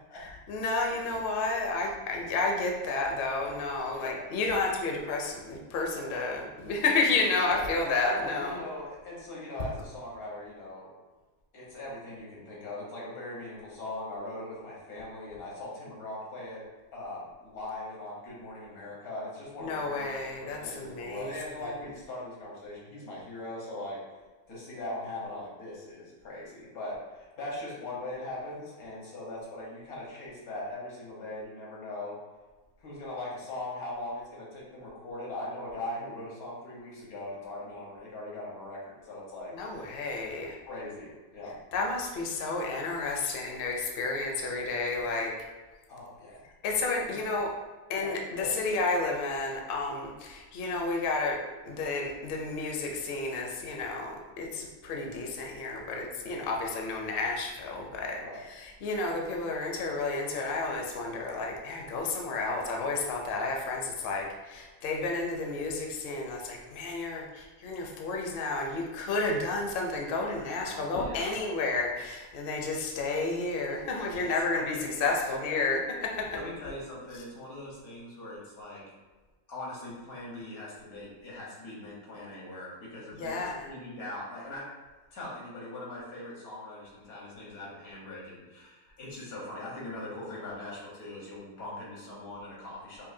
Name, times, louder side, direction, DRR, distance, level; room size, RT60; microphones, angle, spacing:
voice 1, 0.1-8.6 19.6-21.4 39.5-40.6 41.7-45.3 46.6-47.5 47.9-51.4 51.6-76.3 83.1-83.7, left 3 dB, 60° left, 0 dB, 0.6 m, -31 dB
voice 2, 3.9-4.2 7.4-7.8 8.0-11.0 11.5-16.6 16.9-24.0 24.5-32.2 32.8-39.5 40.7-41.6 45.9-46.4 47.3-47.4 48.0-48.6 56.3-56.4 58.2-58.4 70.4-71.3 74.1-74.2 74.5-75.0 76.3-78.8 79.5-84.7 85.1-93.0, left 2 dB, 85° left, -5 dB, 1.6 m, -40 dB
5.4 x 2.2 x 2.6 m, 1.3 s
omnidirectional pair, 1.5 m